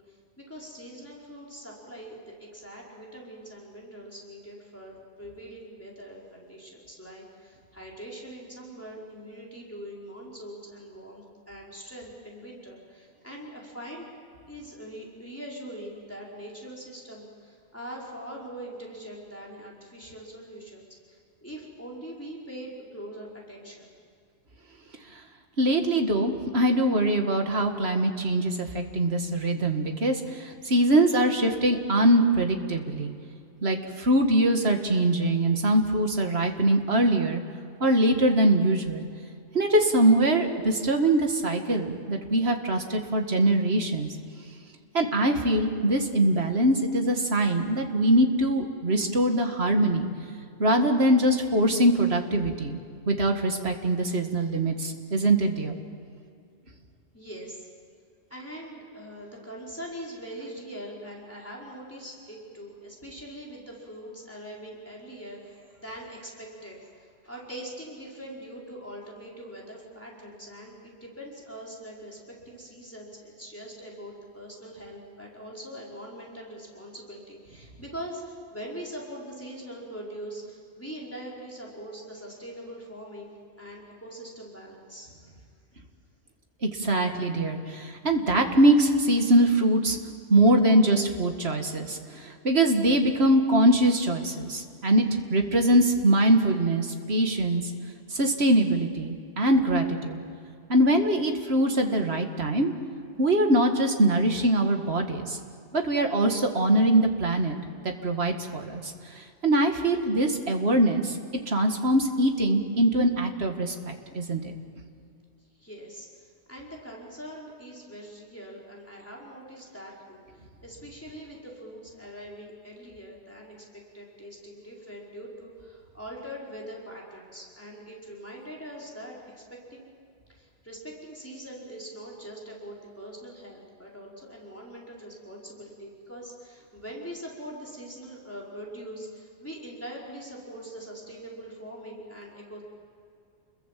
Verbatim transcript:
Because seasonal fruits supply the exact vitamins and minerals needed for prevailing weather conditions like hydration in summer, immunity during monsoons, and warmth and strength in winter. And I find is re- reassuring that natural systems are far more intelligent than artificial solutions if only we paid closer attention. Lately, though, I do worry about how climate change is affecting this rhythm because seasons are shifting unpredictably. Like fruit yields are changing, and some fruits are ripening earlier or later than usual. And it is somewhere disturbing the cycle that we have trusted for generations. And I feel this imbalance it is a sign that we need to restore the harmony rather than just forcing productivity without respecting the seasonal limits, isn't it, dear? Yes, and uh, the concern is very real, and I have noticed it too, especially with the fruits arriving earlier than expected or tasting different due to alternative weather patterns. And it depends us like respecting seasons. It's just about the personal health, but also environmental responsibility. Because when we support the seasonal produce, we indirectly supports the sustainable farming and ecosystem balance. Exactly, dear. And that makes seasonal fruits more than just food choices because they become conscious choices and it represents mindfulness, patience, sustainability, and gratitude. And when we eat fruits at the right time, we are not just nourishing our bodies, but we are also honoring the planet that provides for us. And I feel this awareness, it transforms eating into an act of respect, isn't it? Yes, and the concern is very real, and I have noticed that too, especially with the fruits arriving earlier than expected, tasting different due to altered weather patterns. And it reminded us that expecting respecting season is not just about the personal health but also environmental responsibility because when we support the seasonal uh, produce we indirectly supports the sustainable farming and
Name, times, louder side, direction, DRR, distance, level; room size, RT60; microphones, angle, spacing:
voice 1, 0.0-14.1 14.5-23.9 57.1-57.7 58.3-72.2 72.4-85.3 115.6-129.9 130.3-142.6, equal, 10° left, -4 dB, 5.0 m, -42 dB
voice 2, 25.6-33.1 33.6-37.4 37.8-39.1 39.5-44.1 44.9-50.1 50.6-52.8 53.1-55.8 86.6-90.0 90.3-95.0 95.3-97.6 98.1-100.2 100.7-102.7 103.2-105.4 105.7-107.6 107.8-111.2 111.5-114.5, right 1 dB, 60° right, 4 dB, 2.3 m, -23 dB
29.5 x 22.0 x 7.6 m, 2.4 s
omnidirectional pair, 1.2 m